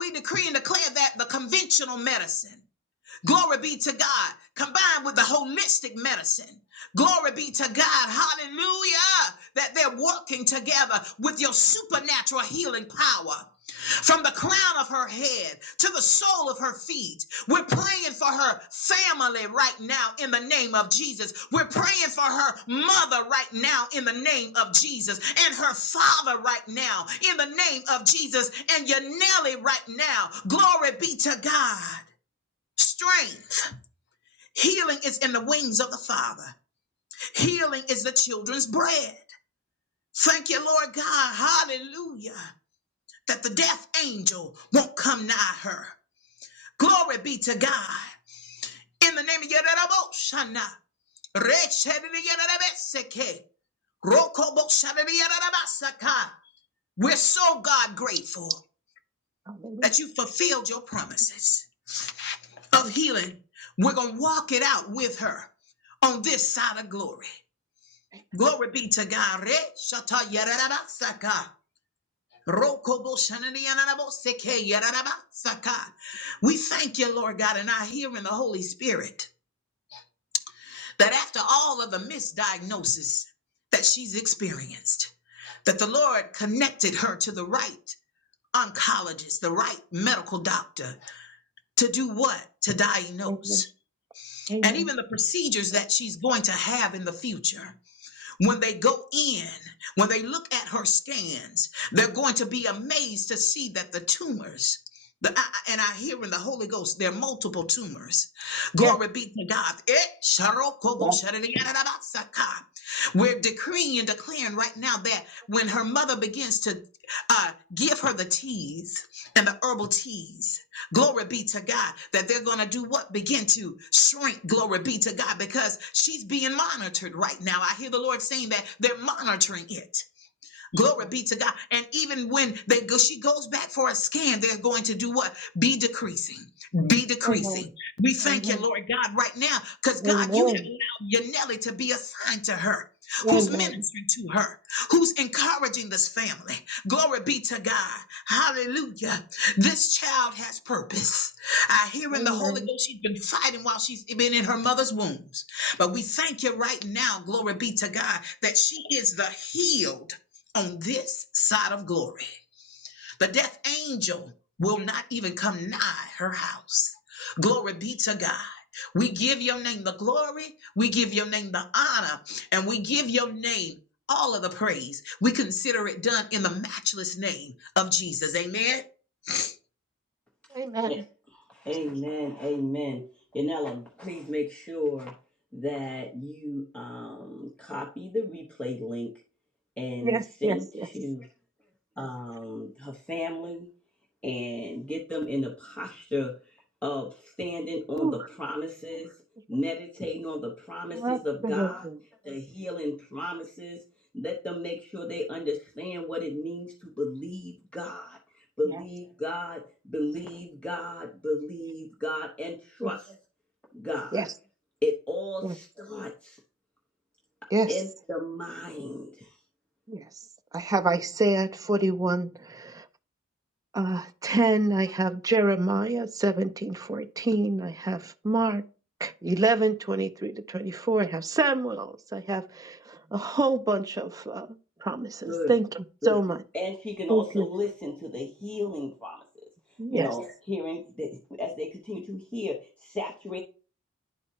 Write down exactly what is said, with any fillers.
We decree and declare that the conventional medicine, glory be to God, combined with the holistic medicine, glory be to God, hallelujah, that they're working together with your supernatural healing power. From the crown of her head to the sole of her feet. We're praying for her family right now in the name of Jesus. We're praying for her mother right now in the name of Jesus. And her father right now in the name of Jesus. And your Nelly right now. Glory be to God. Strength. Healing is in the wings of the Father. Healing is the children's bread. Thank you, Lord God. Hallelujah. That the death angel won't come nigh her. Glory be to God. In the name of Yadaraboshana. We're so God grateful that you fulfilled your promises of healing. We're going to walk it out with her on this side of glory. Glory be to God. We thank you, Lord God, and I hear in the Holy Spirit that after all of the misdiagnosis that she's experienced, that the Lord connected her to the right oncologist, the right medical doctor to do what? To diagnose. Amen. And even the procedures that she's going to have in the future. When they go in, when they look at her scans, they're going to be amazed to see that the tumors, the, and I hear in the Holy Ghost, there are multiple tumors. Glory yeah. be to God. We're decreeing and declaring right now that when her mother begins to uh, give her the teas and the herbal teas, glory be to God, that they're going to do what? Begin to shrink, glory be to God, because she's being monitored right now. I hear the Lord saying that they're monitoring it. Glory be to God. And even when they go, she goes back for a scan, they're going to do what? Be decreasing. Be decreasing. Mm-hmm. We thank mm-hmm. you, Lord God, right now, because God, mm-hmm. you have allowed your Nelly to be assigned to her, who's mm-hmm. ministering to her, who's encouraging this family. Glory be to God. Hallelujah. This child has purpose. I hear in the mm-hmm. Holy Ghost, she's been fighting while she's been in her mother's wombs. But we thank you right now, glory be to God, that she is the healed on this side of glory. The death angel will not even come nigh her house. Glory be to God. We give your name the glory. We give your name the honor. And we give your name all of the praise. We consider it done in the matchless name of Jesus. Amen. Amen. Amen. Amen. Yanela, please make sure that you um, copy the replay link and yes, send yes, yes. to um, her family and get them in the posture of standing on the promises, meditating on the promises of God, the healing promises. Let them make sure they understand what it means to believe God, believe God, believe God, believe God, and trust God. Yes. It all yes. starts yes. in the mind. Yes, I have Isaiah forty-one, uh, ten. I have Jeremiah seventeen, fourteen. I have Mark eleven, twenty-three to twenty-four. I have Samuel's. I have a whole bunch of uh, promises. Good. Thank you Good. so much. And she can Thank also you. listen to the healing promises. You yes. know, hearing the, as they continue to hear, saturate.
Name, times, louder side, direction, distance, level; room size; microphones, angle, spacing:
voice 1, 0.0-2.6 3.1-32.0 32.8-33.8 34.6-36.5 37.1-39.2 40.1-42.5 43.3-45.9 46.6-50.8 51.3-53.4 54.0-56.4 57.0-58.5 59.8-61.6 61.9-62.4 62.7-65.5 66.0-67.4 68.3-71.5 72.5-79.3 79.9-80.0 80.6-83.2 83.7-85.1 85.3-87.8 88.5-91.3 91.8-93.7 94.2-97.7 98.0-104.8 105.2-116.8 117.1-130.0 130.5-160.2 160.5-162.4 162.7-164.3 164.6-173.8 174.1-178.9 179.3-179.5, left 5 dB, 60° left, 0.8 m, -26 dB
voice 2, 59.5-59.9 93.3-93.6 94.5-94.9 108.8-109.0 111.0-111.2 137.2-137.6 138.2-138.6 140.0-140.6 143.2-143.7 152.1-152.7 180.5-180.9 190.0-190.9 198.0-198.2 201.0-201.7 212.8-212.9 214.1-214.3 215.4-215.5 217.5-217.7 219.9-220.0 220.5-222.8 223.7-228.6 229.0-234.5 234.8-235.7 236.0-236.4 237.1-237.5 239.8-240.1, right 2 dB, 20° right, 0.4 m, -27 dB
voice 3, 181.3-185.1 185.5-189.1 189.8-191.3 192.0-193.7 194.2-199.1 199.5-201.9 202.2-203.8 204.1-213.2 213.7-214.3 214.8-216.4 217.4-219.4 235.2-235.5 236.0-236.2 236.5-239.2 239.9-243.4, left 1 dB, 5° left, 1.0 m, -34 dB
11.0 x 4.3 x 2.8 m
head